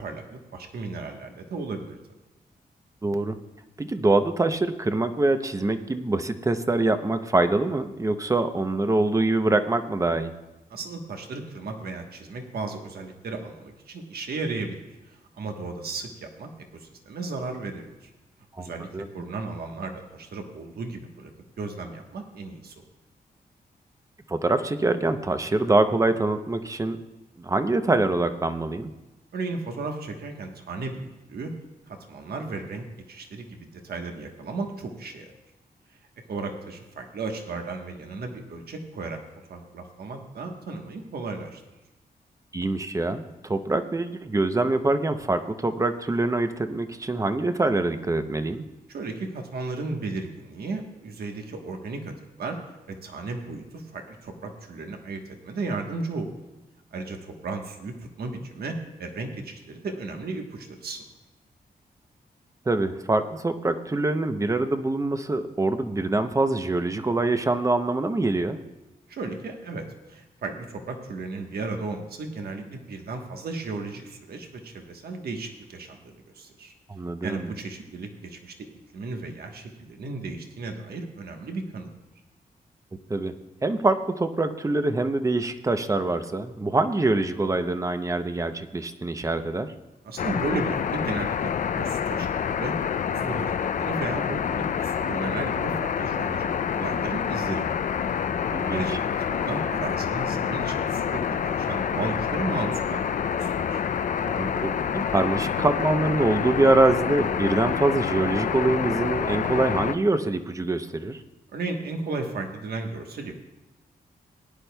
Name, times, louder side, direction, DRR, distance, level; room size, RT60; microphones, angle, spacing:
voice 1, 0.0-2.0 10.7-14.8 15.1-18.1 18.6-21.3 21.6-22.7 29.3-31.5 31.9-35.3 35.9-36.0 36.3-39.2 39.5-41.6 48.9-56.3 56.9-61.0 69.1-76.7 77.2-78.5 78.9-81.9 90.0-92.7 93.1-97.7 98.7-103.8 111.5-113.3, right 3 dB, 80° right, 3 dB, 1.2 m, -35 dB
voice 2, 3.0-3.4 3.8-10.3 18.5-19.0 24.3-27.0 27.4-28.9 42.5-48.7 62.7-68.6 76.9-77.5 83.1-83.3 83.6-89.7 98.5-99.0 104.2-111.2, right 2 dB, 20° right, 9 dB, 0.7 m, -24 dB
sound 1, 90.2-109.9, left 7 dB, 55° left, 0.4 m, -27 dB
19.0 x 10.5 x 2.3 m, 1.1 s
wide cardioid pair, 120°, 16 cm